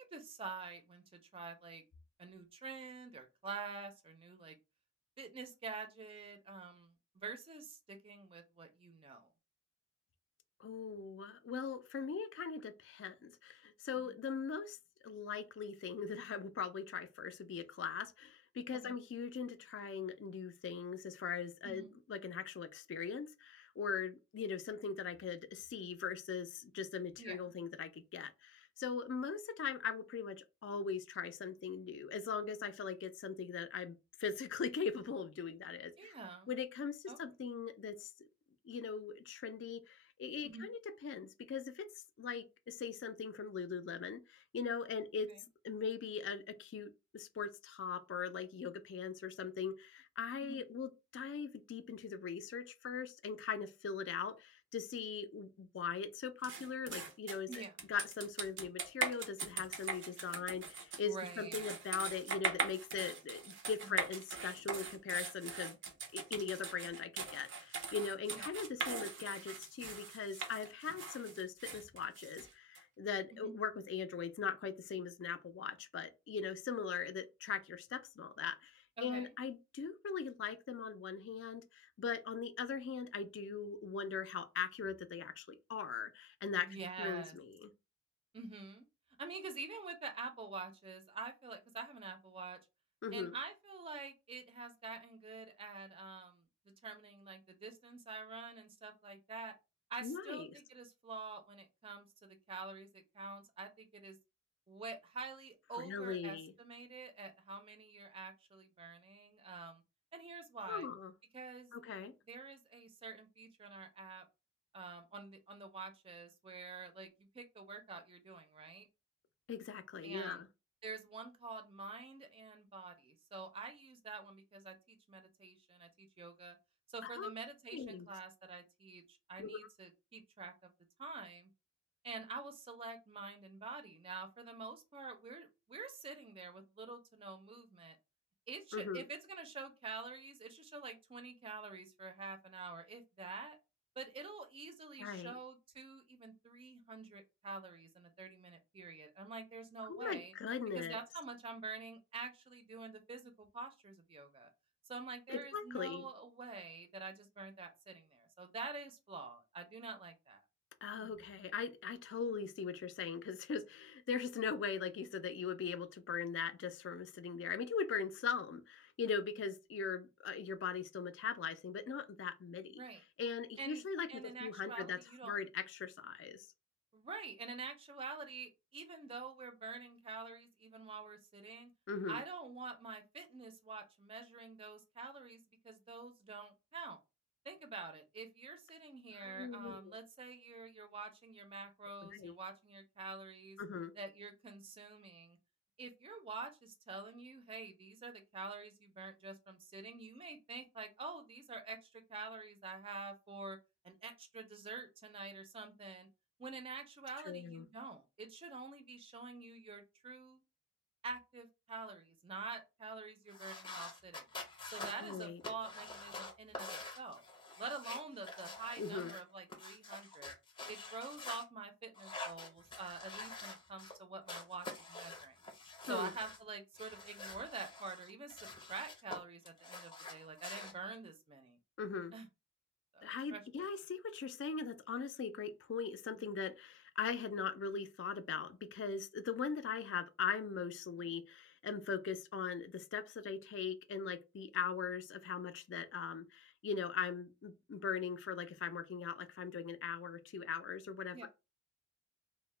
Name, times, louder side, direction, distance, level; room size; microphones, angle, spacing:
voice 1, 0.0-1.8 2.2-4.6 5.2-9.3 18.7-18.9 21.6-21.9 27.2-27.4 36.0-36.6 37.1-37.2 40.4-40.7 45.3-45.4 50.4-50.6 57.5-57.8 61.0-61.6 63.8-64.0 68.3-68.4 73.4-73.5 79.0-79.3 86.6-87.4 88.3-88.8 89.2-92.6 93.1-99.5 99.9-104.2 104.7-109.8 110.1-110.9 111.3-111.7 112.3-114.3 114.7-118.9 120.0-120.4 120.8-126.6 126.9-129.0 129.3-130.7 131.0-131.5 132.0-138.0 138.5-143.6 144.0-150.3 150.7-154.5 154.9-160.4 161.0-161.1 172.7-173.0 173.6-173.8 174.1-175.4 176.9-181.7 182.1-187.0 187.4-193.6 194.0-195.4 195.8-203.6 203.8-206.1 206.4-210.4 211.0-214.3 214.7-217.2 217.6-220.4 220.7-225.4 225.9-231.6 232.1-232.3 232.9-233.7 241.0-241.1 251.1-251.3, right 4 dB, 30° right, 0.4 m, -48 dB
voice 2, 10.6-14.8 15.0-36.1 36.5-38.3 38.6-41.9 42.2-45.3 45.6-57.6 57.9-65.8 66.1-87.7 93.0-93.4 100.0-100.5 105.8-106.5 110.7-111.1 111.7-112.1 119.5-120.5 127.0-127.3 127.7-128.1 129.4-129.6 138.7-139.1 145.0-145.3 149.9-151.0 155.3-156.1 160.8-172.8 173.2-176.5 181.9-182.2 189.2-189.9 192.1-192.3 193.6-193.9 207.2-207.6 215.0-215.4 218.8-219.1 225.9-226.1 231.8-232.1 233.0-251.3, left 6 dB, 75° left, 0.3 m, -40 dB
sound 1, 56.4-72.8, right 5 dB, 90° right, 0.6 m, -41 dB
sound 2, 213.3-221.4 221.9-223.9 224.3-226.4 226.8-229.2 229.4-230.7, left 3 dB, 30° left, 0.6 m, -48 dB
2.1 x 2.0 x 3.1 m
head